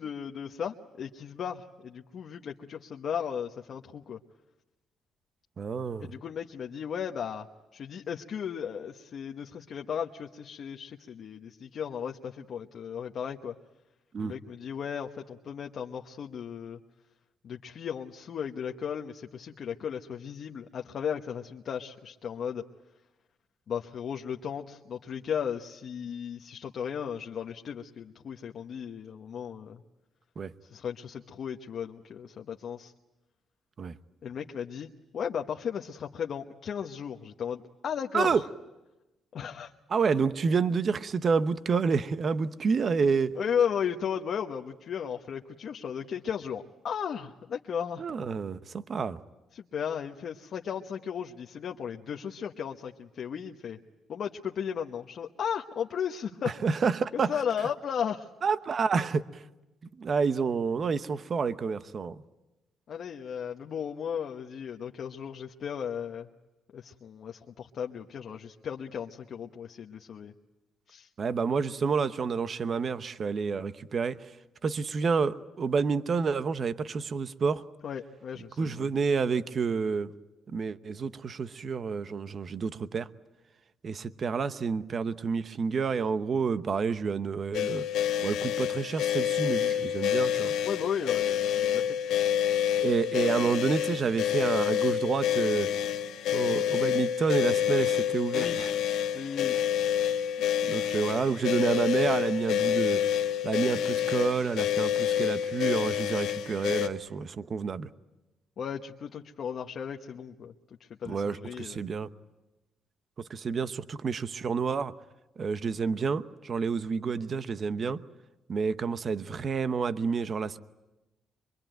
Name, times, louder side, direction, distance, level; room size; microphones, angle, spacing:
voice 1, 0.0-4.2 6.0-7.5 7.7-13.5 14.2-16.8 17.4-22.6 23.7-29.8 30.6-32.9 34.2-38.5 39.3-39.7 43.3-48.0 49.5-53.8 54.1-56.5 57.1-58.3 62.9-66.3 66.7-70.3 70.9-71.1 77.8-78.9 90.6-91.9 98.3-98.7 99.1-99.8 108.6-110.5 110.8-111.8, left 8 dB, 60° left, 1.1 m, -35 dB
voice 2, 5.6-6.1 14.1-14.3 30.4-30.5 33.8-33.9 38.1-38.4 39.9-43.3 48.0-49.2 56.6-57.3 58.4-59.4 60.0-62.2 71.2-74.2 74.6-77.6 78.6-80.1 80.5-83.1 83.8-87.9 88.2-90.5 92.8-95.7 96.3-98.7 100.4-103.0 103.4-107.9 111.0-112.1 113.3-114.9 115.4-118.0 118.5-120.6, right 5 dB, 45° right, 0.9 m, -29 dB
sound 1, 87.5-106.9, left 10 dB, 85° left, 1.6 m, -28 dB
24.5 x 23.5 x 9.1 m
cardioid pair, 90°, 0 cm